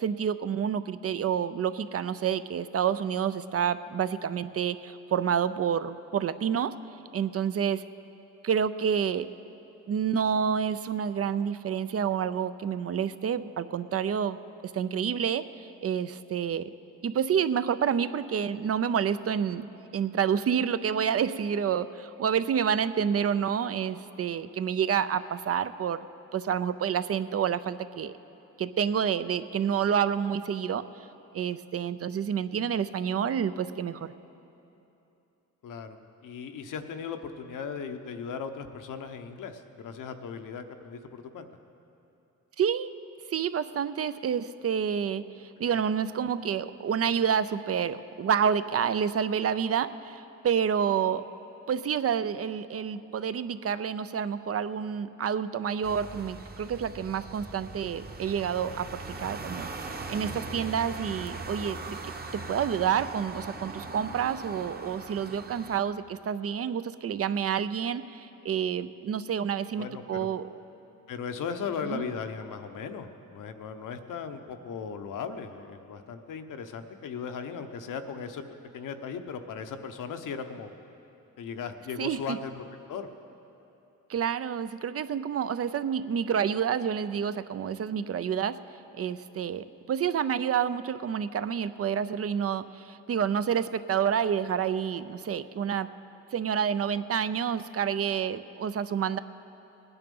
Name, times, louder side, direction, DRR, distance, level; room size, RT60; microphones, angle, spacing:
voice 1, 0.0-6.7 7.1-7.8 8.4-9.3 9.9-14.4 14.7-16.7 17.0-19.7 19.9-26.1 26.3-28.1 28.6-30.9 31.3-34.1 42.6-42.9 43.3-51.2 51.7-58.9 59.2-59.7 60.1-62.0 62.3-70.5 71.9-72.1 82.0-82.4 84.1-88.6 89.0-95.9 96.3-99.2, right 8 dB, 45° right, 13 dB, 0.5 m, -28 dB
voice 2, 35.6-41.5 69.8-70.3 71.1-78.4 78.7-80.8 81.4-83.1, left 6 dB, 75° left, 7 dB, 0.9 m, -37 dB
sound 1, 55.8-65.8, right 3 dB, 30° right, 1.1 m, -40 dB
19.0 x 9.7 x 5.4 m, 2.9 s
cardioid pair, 90°, 32 cm